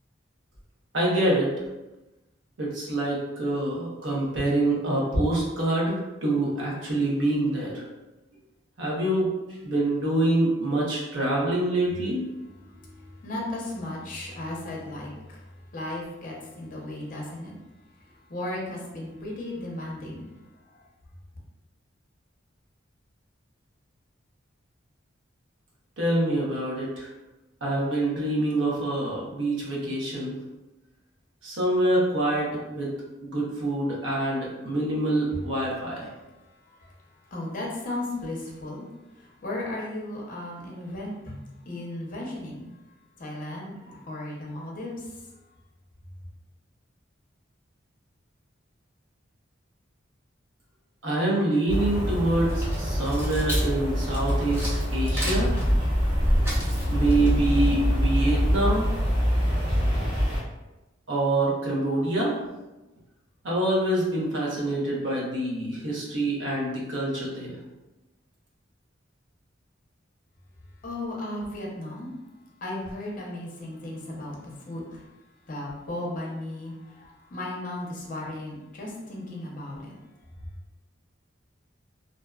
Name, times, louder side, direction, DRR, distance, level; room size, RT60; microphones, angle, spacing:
voice 1, 0.9-1.5 2.6-7.8 8.8-9.3 9.6-12.2 26.0-27.1 27.6-30.4 31.4-32.9 33.2-36.1 51.0-55.5 56.9-58.9 61.1-62.4 63.4-67.6, right 1 dB, 70° right, -4 dB, 0.8 m, -26 dB
voice 2, 12.6-15.4 15.7-17.5 18.1-20.3 36.8-36.9 37.3-38.9 39.1-42.7 43.2-45.1 70.8-72.1 72.6-75.1 75.5-79.9, left 1 dB, 45° left, -3 dB, 0.6 m, -35 dB
train pass by, 51.7-60.4, equal, 30° right, 1.2 m, -25 dB
sound 1, 52.4-58.9, equal, 15° right, 0.6 m, -31 dB
2.6 x 2.2 x 2.3 m, 1.0 s
head